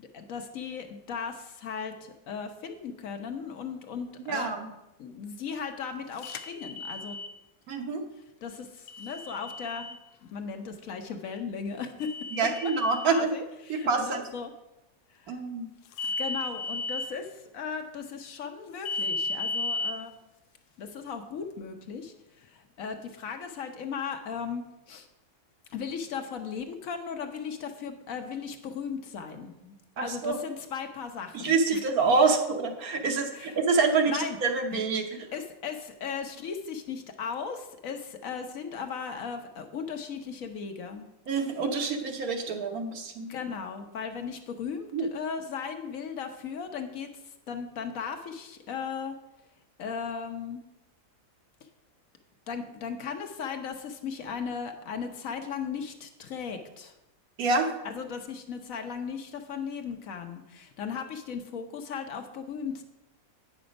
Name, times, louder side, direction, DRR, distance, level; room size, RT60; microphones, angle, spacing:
voice 1, 0.0-4.5 5.0-7.2 8.4-12.1 12.4-12.7 13.0-14.5 15.1-15.4 16.0-20.1 20.8-25.1 25.7-29.8 30.0-31.8 32.1-32.2 33.3-33.6 34.1-34.4 34.7-34.8 35.3-41.1 43.3-49.1 49.8-50.6 52.5-56.9 57.8-62.8, left 6 dB, 65° left, 6 dB, 1.1 m, -37 dB
voice 2, 4.3-4.7 7.7-8.0 12.3-13.3 13.7-14.2 15.3-15.7 30.0-30.4 31.3-35.3 41.3-43.3 44.9-45.1 57.4-57.7, right 4 dB, 70° right, 4 dB, 1.4 m, -26 dB
sound 1, 6.2-7.3 8.9-10.0 12.0-13.1 15.9-17.1 18.8-19.9, left 2 dB, 85° left, 1.2 m, -34 dB
8.6 x 6.0 x 5.1 m, 0.92 s
omnidirectional pair, 1.7 m